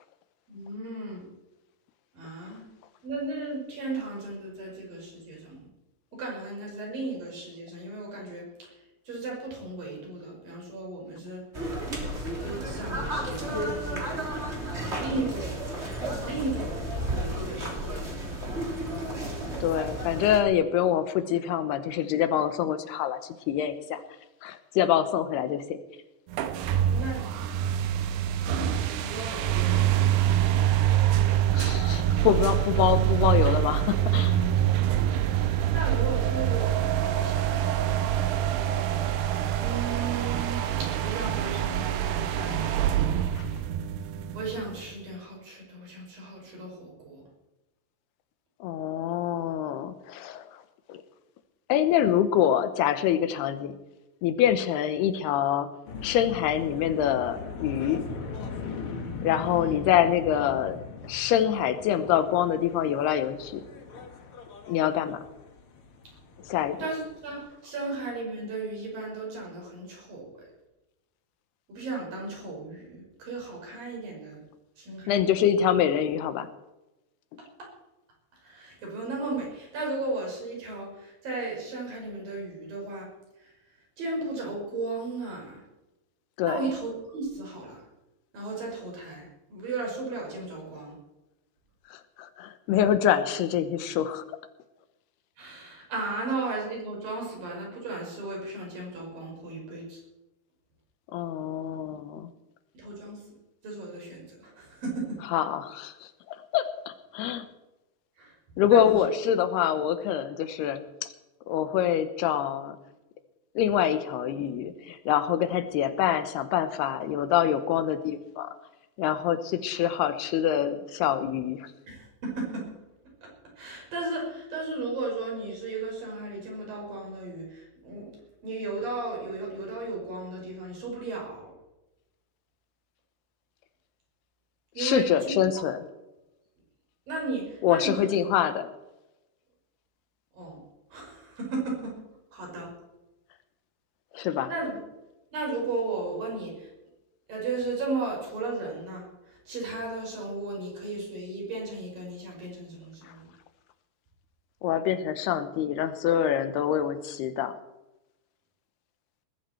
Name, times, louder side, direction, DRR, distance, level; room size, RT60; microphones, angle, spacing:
voice 1, 0.5-1.3 2.1-2.7 3.0-5.7 6.1-8.7 9.1-11.4 12.1-14.1 15.0-15.6 16.0-18.1 26.9-30.5 35.7-38.6 39.6-42.9 43.3-43.5 44.3-47.2 59.5-59.7 66.8-70.3 71.7-74.4 74.8-75.2 78.4-83.1 83.4-83.5 84.0-85.6 86.4-87.8 88.3-91.0 95.4-100.0 102.7-103.2 103.6-105.2 108.2-108.3 108.7-109.0 121.9-122.7 123.6-128.1 128.4-131.5 134.7-135.4 137.1-138.1 140.3-140.6 140.9-142.0 142.3-142.7 144.5-144.8 145.3-146.7 147.3-153.3, right 3 dB, 60° right, -1 dB, 7.1 m, -35 dB
sound 1, 11.5-20.4, right 1 dB, 20° right, 2.9 m, -32 dB
voice 2, 19.6-24.0 24.4-25.8 31.5-34.5 43.1-43.4 48.6-50.6 50.9-51.0 51.7-53.8 54.2-55.7 56.0-58.1 59.2-63.6 64.7-65.2 66.5-66.8 75.1-76.5 77.3-77.4 86.4-86.6 91.9-94.2 101.1-102.3 105.3-107.5 108.6-111.1 111.5-112.8 113.6-118.5 119.0-121.7 134.8-135.8 137.6-138.7 144.1-144.5 153.1-153.2 154.6-157.6, left 10 dB, 85° left, 10 dB, 3.0 m, -25 dB
sound 2, 26.3-44.8, right 11 dB, 90° right, 3.1 m, -25 dB
sound 3, 55.9-67.4, left 4 dB, 45° left, 2.0 m, -40 dB
20.5 x 13.5 x 4.5 m, 0.99 s
omnidirectional pair, 4.6 m